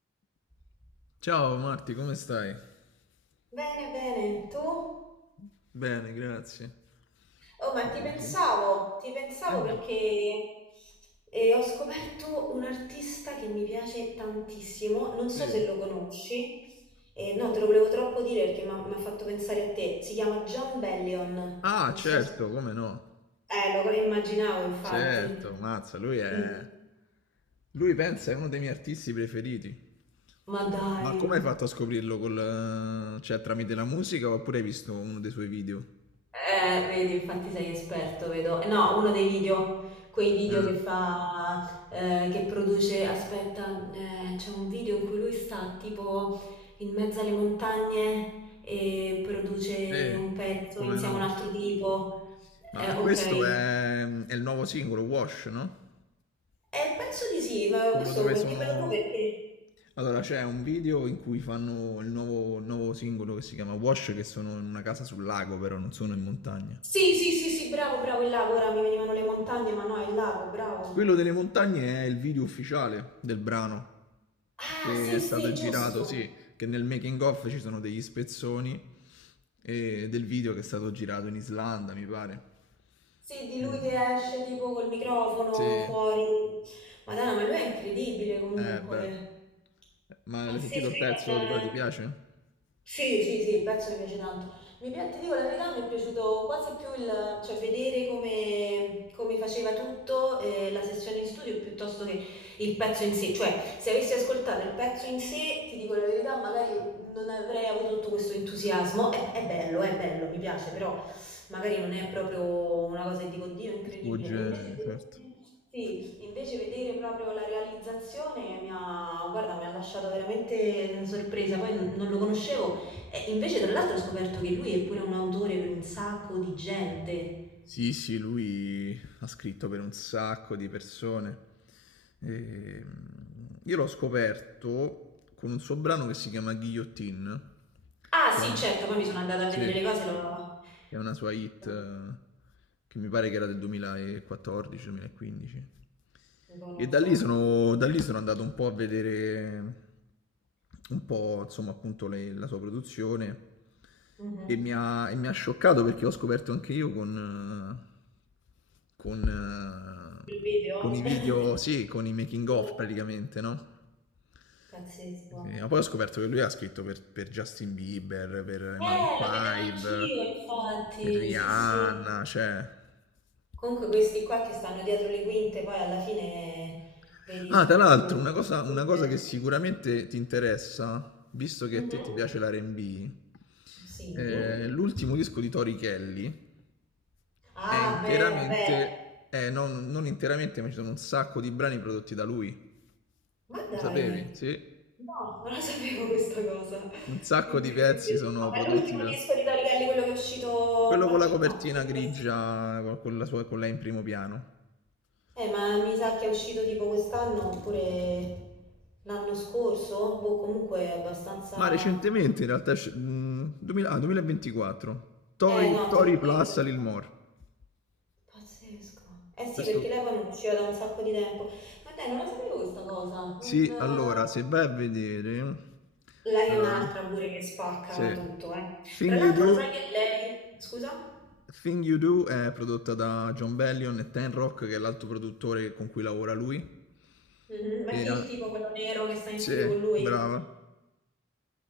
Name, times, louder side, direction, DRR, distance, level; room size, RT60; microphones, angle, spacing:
voice 1, 1.2-2.6 5.4-6.7 8.0-8.3 9.5-9.7 15.4-15.6 21.6-23.0 24.9-26.7 27.7-29.8 31.0-35.9 40.5-40.7 49.9-50.2 50.8-51.3 52.7-55.7 57.9-58.9 60.0-66.8 71.0-73.9 74.8-76.3 76.6-78.8 79.1-79.3 79.6-82.4 83.6-83.9 85.5-85.9 88.6-89.1 90.3-92.2 114.0-115.0 127.7-131.4 132.2-134.9 135.4-137.4 138.4-138.6 139.6-139.7 140.9-142.2 142.9-145.7 146.8-149.8 150.9-153.4 154.5-157.8 159.0-160.2 160.8-163.6 165.3-170.1 171.0-172.7 177.3-181.0 181.3-183.1 183.7-186.4 187.7-188.9 189.3-192.6 193.8-194.6 197.1-199.1 200.9-204.4 211.6-215.0 215.4-217.1 219.6-219.8 223.4-225.6 226.5-226.9 227.9-228.3 228.9-229.6 231.5-236.7 237.9-238.3 239.4-240.5, left 5 dB, 80° left, 14 dB, 0.4 m, -30 dB
voice 2, 3.5-4.9 7.4-10.4 10.8-10.9 11.3-16.5 17.2-21.6 21.9-22.2 23.5-25.4 26.3-26.5 30.5-31.3 36.3-48.3 48.6-52.1 52.6-53.4 56.7-59.3 66.9-71.0 74.6-76.1 83.3-89.2 90.5-91.6 92.9-114.9 115.1-115.3 115.7-127.3 138.1-140.8 146.5-146.9 154.2-154.6 160.3-161.3 162.5-162.7 164.7-165.5 168.8-171.9 173.6-176.7 177.3-177.7 177.9-178.1 178.9-179.0 181.7-182.1 183.9-184.6 187.6-188.8 193.5-194.2 195.1-197.6 198.1-198.2 198.4-201.1 201.4-201.5 201.9-202.0 205.4-208.3 209.0-212.0 215.5-216.3 218.3-224.3 226.2-230.3 230.6-231.0 237.5-240.1, equal, 5° left, -3 dB, 4.3 m, -30 dB
11.0 x 7.3 x 8.9 m, 1.0 s
head